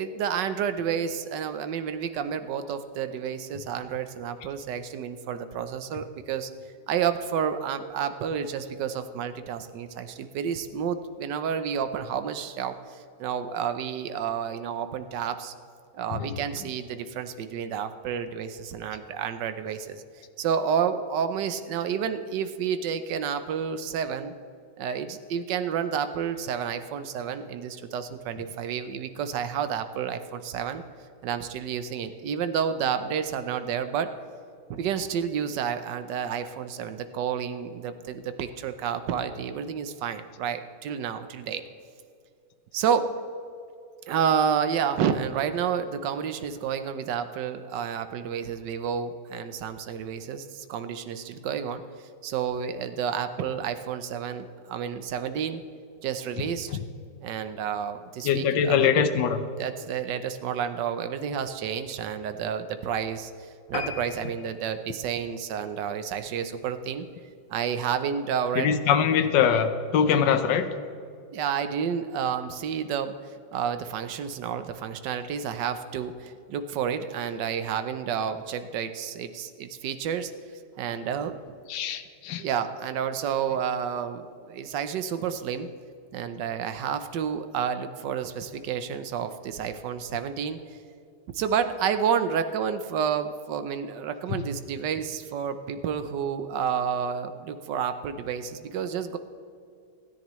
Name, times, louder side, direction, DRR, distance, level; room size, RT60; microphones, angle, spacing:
voice 1, 0.0-6.5 6.9-15.5 15.9-20.0 20.4-24.3 24.8-30.8 31.2-34.1 34.7-41.6 42.7-43.1 44.1-51.8 52.2-55.6 56.0-56.8 57.2-59.0 59.6-67.1 67.5-68.8 71.3-80.3 80.8-81.6 82.4-85.7 86.1-90.6 91.3-99.2, right 7 dB, 70° right, 10 dB, 1.4 m, -30 dB
voice 2, 58.2-59.4 68.6-70.7 81.7-82.4, left 7 dB, 65° left, 10 dB, 1.4 m, -23 dB
sound 1, 63.7-66.5 67.0-67.2 67.6-67.7 68.0-68.1 68.3-68.4, left 4 dB, 50° left, 1.2 m, -39 dB
26.0 x 10.5 x 3.1 m, 2.4 s
omnidirectional pair, 2.1 m